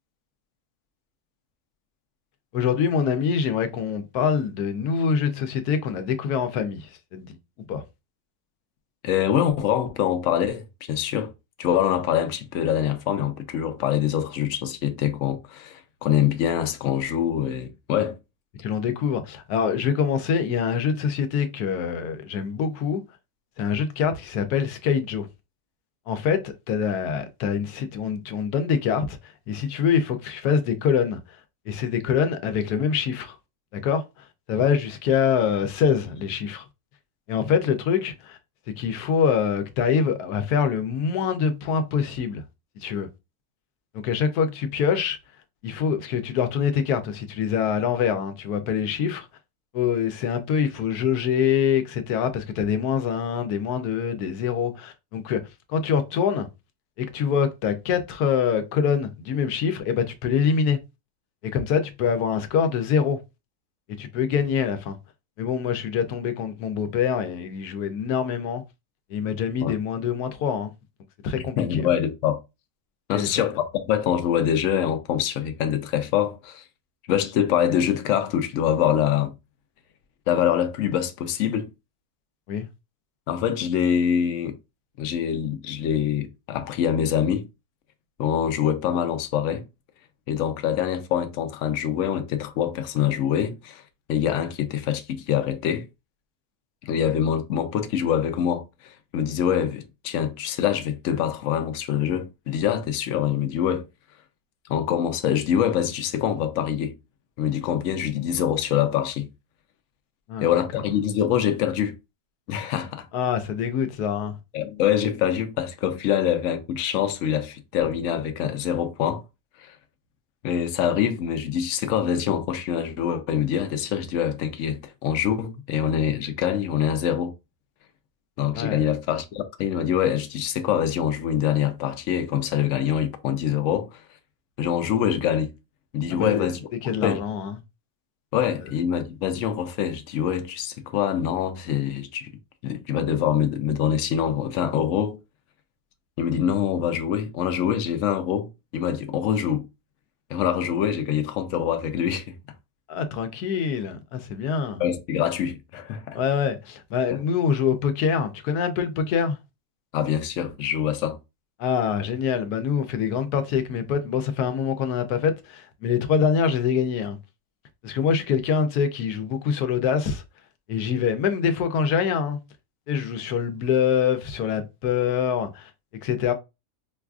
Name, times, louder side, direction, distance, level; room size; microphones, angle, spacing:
voice 1, 2.5-7.4 7.7-7.8 18.6-23.0 23.6-25.3 26.1-31.2 31.7-33.4 33.8-34.0 34.5-36.6 37.3-38.4 38.8-42.4 42.8-43.1 43.9-45.2 45.6-49.3 49.7-55.4 55.7-56.5 57.1-60.8 61.4-63.2 64.0-65.0 65.4-68.6 69.1-70.7 71.2-71.9 73.1-73.3 82.5-82.7 110.3-110.5 113.1-114.4 128.6-128.9 136.1-136.5 136.8-137.6 152.9-154.8 156.1-159.4 161.6-167.2 167.8-170.2 170.7-172.4 172.9-175.7 176.0-176.3, left 7 dB, 85° left, 1.1 m, -24 dB
voice 2, 9.0-11.3 11.6-18.2 69.6-69.8 71.4-72.4 73.1-76.6 77.1-79.3 80.3-81.7 83.3-84.6 85.0-87.4 88.2-89.6 90.3-93.8 94.1-95.9 96.8-103.9 104.7-106.9 107.4-109.3 110.4-112.0 112.5-113.1 114.5-119.2 119.6-119.7 120.4-127.3 128.4-134.0 134.6-135.5 135.9-136.6 137.0-137.2 138.3-142.3 142.6-145.2 146.2-149.6 150.3-152.4 154.8-156.2 157.1-157.2 159.9-161.2, left 9 dB, 65° left, 0.8 m, -25 dB
4.7 x 2.3 x 2.4 m
omnidirectional pair, 1.6 m